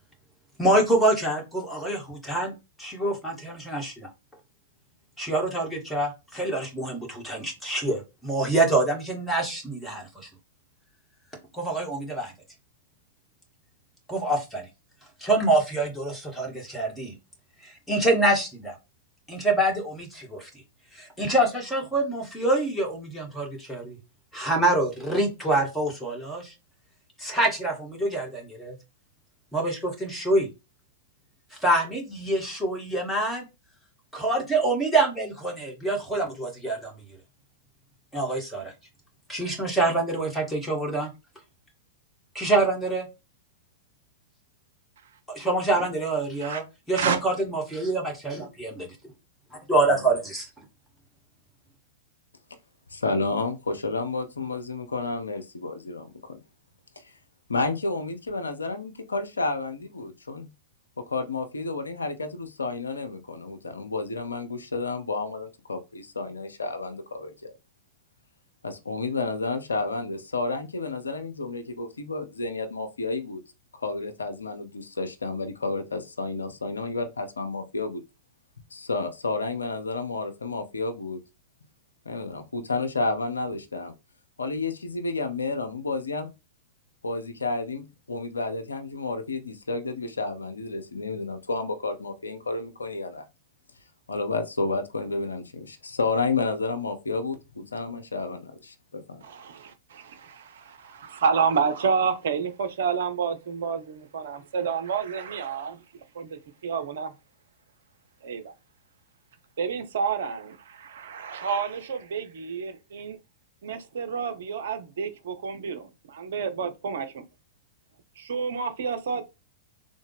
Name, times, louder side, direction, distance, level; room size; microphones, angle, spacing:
voice 1, 0.6-4.1 5.2-10.3 11.5-12.3 14.1-14.7 15.2-17.1 17.6-18.8 19.3-20.5 20.9-24.0 24.3-26.5 27.2-28.7 29.5-30.5 31.6-33.4 34.1-37.0 38.1-38.7 39.3-41.1 42.3-43.1 45.3-46.6 46.9-48.9 49.7-50.5, right 2 dB, 5° left, 1.3 m, -26 dB
voice 2, 52.9-56.4 57.5-60.5 61.1-67.5 68.6-73.4 73.7-78.0 78.7-81.2 82.1-83.9 84.4-86.3 87.0-93.2 94.1-99.2, left 3 dB, 75° left, 0.6 m, -31 dB
voice 3, 99.2-107.1 108.2-108.5 109.6-113.2 113.6-117.2 118.2-119.2, right 6 dB, 60° right, 0.5 m, -29 dB
3.6 x 2.1 x 3.4 m
figure-of-eight pair, 100°, 0 cm